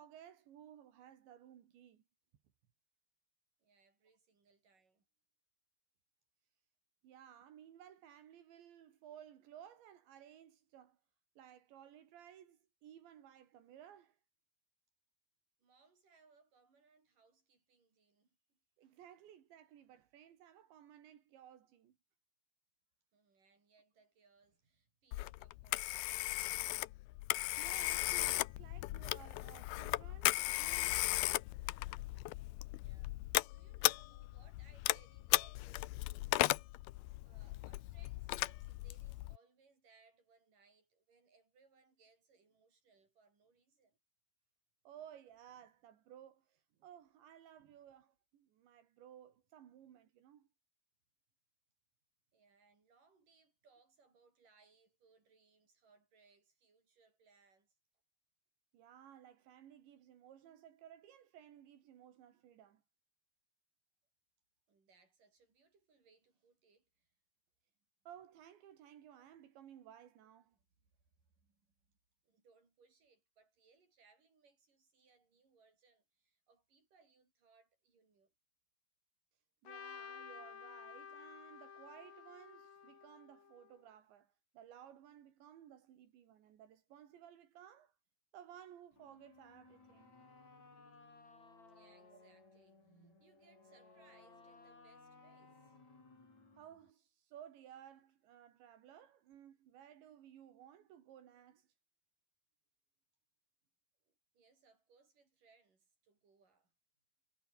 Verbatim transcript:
Guess who has the room key? Yeah, every single time. Yeah, meanwhile, family will fold clothes and arrange to- like toiletries, even wipe the mirror. Moms have a permanent housekeeping gene. Exactly, exactly. But friends have a permanent chaos gene. Mm, and yet the chaos feels comforting. Yeah, it's like you are uh, children again. Yeah. Do you know what I really love is uh, our friends groups? There is always that one night when everyone gets emotional for no reason. Oh yes, the bro. Oh, I love you, uh, my bro. It's a movement, you know. Yeah, and long deep talks about life, uh, dreams, heartbreaks, future plans. Yeah, like family gives emotional security and friend gives emotional freedom. And that's such a beautiful way to put it. Oh, thank you, thank you. I am becoming wise now. Don't push it, but really traveling makes you see a new version of people you thought you knew. Yeah, you're right. And the quiet ones become the photographer. The loud one becomes the sleepy one, and the responsible become the one who forgets everything. Yeah, exactly. You get surprised in the best ways. Oh, so dear uh, traveler, mm, where do you want to go next? Yes, of course, with friends to Goa.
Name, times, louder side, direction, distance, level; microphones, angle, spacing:
voice 1, 0.0-2.0 7.0-11.0 11.4-14.2 18.8-22.0 27.6-31.0 44.9-50.5 58.7-62.8 68.1-70.6 79.6-88.0 88.3-90.2 92.1-92.2 96.5-101.7, right 10 dB, 85° right, 4.8 m, -58 dB
voice 2, 3.6-5.1 15.6-18.6 23.1-26.3 32.7-36.3 36.7-36.8 37.2-44.0 52.3-57.8 64.7-67.2 70.5-72.0 72.2-78.3 91.7-95.8 104.0-106.7, right 4 dB, 50° right, 8.4 m, -70 dB
Telephone, 25.1-39.4, left 19 dB, 85° left, 2.2 m, -36 dB
Trumpet, 79.7-83.8, left 7 dB, 65° left, 6.2 m, -52 dB
sound 1, 88.9-96.9, left 3 dB, 40° left, 8.6 m, -61 dB
omnidirectional pair, 5.1 m